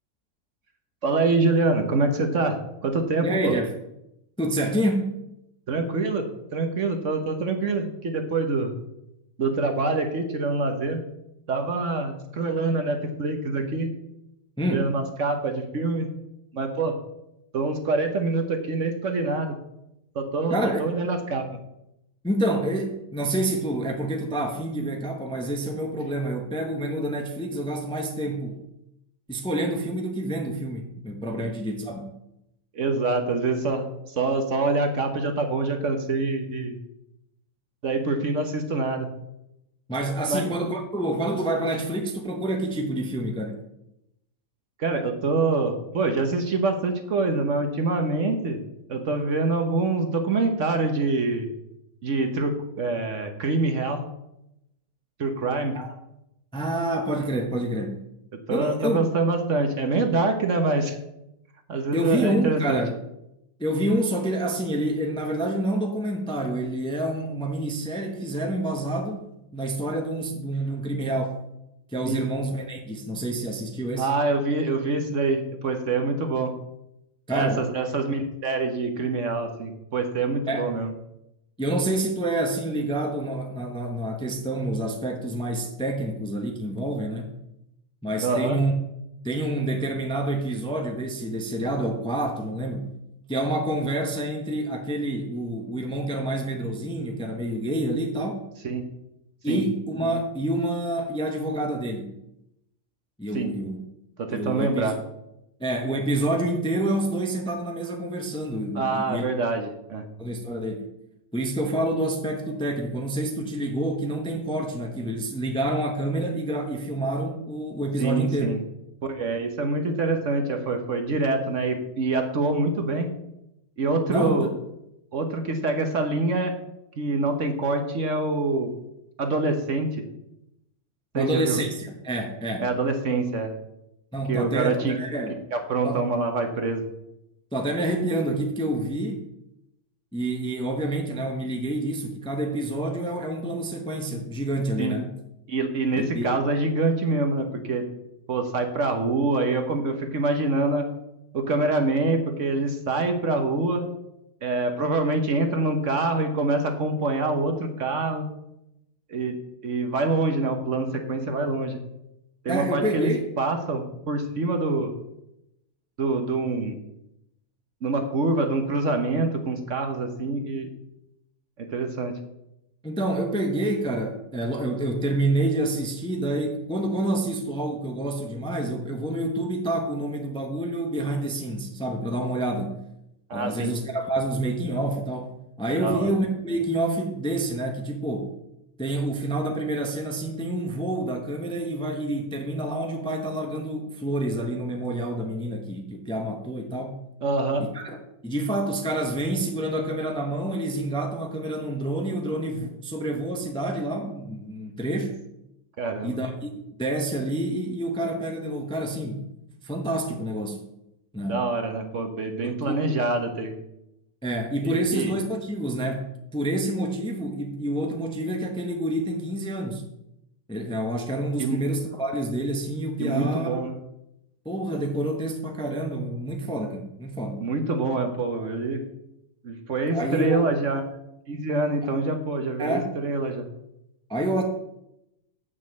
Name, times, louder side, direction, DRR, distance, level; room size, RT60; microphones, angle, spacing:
voice 1, 1.0-3.5 5.7-6.2 6.5-8.7 9.4-11.0 11.5-13.9 14.7-16.1 16.5-17.0 17.5-19.6 20.1-21.4 32.7-36.8 37.8-39.1 40.3-40.4 44.8-48.6 48.9-51.5 52.0-54.0 55.2-55.8 58.5-61.0 61.7-62.8 72.0-72.2 74.0-76.5 77.3-80.9 88.2-88.6 98.6-98.9 99.5-99.6 103.3-103.5 104.2-105.0 108.7-110.1 118.0-118.6 119.0-123.1 123.8-124.5 125.1-126.6 127.0-128.7 129.2-130.0 131.1-131.6 132.6-133.5 134.3-135.0 135.5-136.8 144.8-145.0 145.5-147.9 148.3-150.9 151.3-153.9 154.4-158.3 159.1-159.4 159.6-161.8 162.4-163.1 163.4-164.9 166.0-166.8 167.8-170.7 171.6-172.1 183.3-183.7 185.7-186.1 197.2-197.6 205.8-206.2 211.3-213.6 214.6-215.1 221.4-221.6 223.0-223.8 227.4-228.8 229.4-230.8 231.3-233.5, right 3 dB, 55° right, 6 dB, 1.2 m, -25 dB
voice 2, 3.2-3.7 4.4-5.1 14.6-14.9 20.5-20.9 22.2-28.6 29.3-32.1 39.9-43.6 55.7-55.9 56.5-58.0 58.5-59.1 61.9-62.9 63.6-69.3 69.5-71.4 71.9-74.1 77.3-77.6 80.5-80.7 81.6-87.3 88.0-88.7 89.2-92.9 93.3-98.4 99.4-102.1 103.2-103.8 104.3-105.0 105.6-109.3 110.2-110.9 111.3-118.5 124.1-124.5 131.1-132.7 134.1-135.4 135.8-136.0 137.5-139.2 140.1-145.1 145.9-146.3 162.5-163.2 172.8-182.8 183.3-185.3 185.6-188.3 188.8-197.0 197.6-198.0 198.2-205.2 206.0-209.3 209.6-210.6 211.1-211.5 212.4-212.9 214.2-219.8 220.5-223.7 224.4-227.5 229.9-230.6 232.6-232.9 234.1-234.4, right 1 dB, 5° left, 3 dB, 0.8 m, -28 dB
7.3 x 6.3 x 7.5 m, 0.85 s
omnidirectional pair, 1.7 m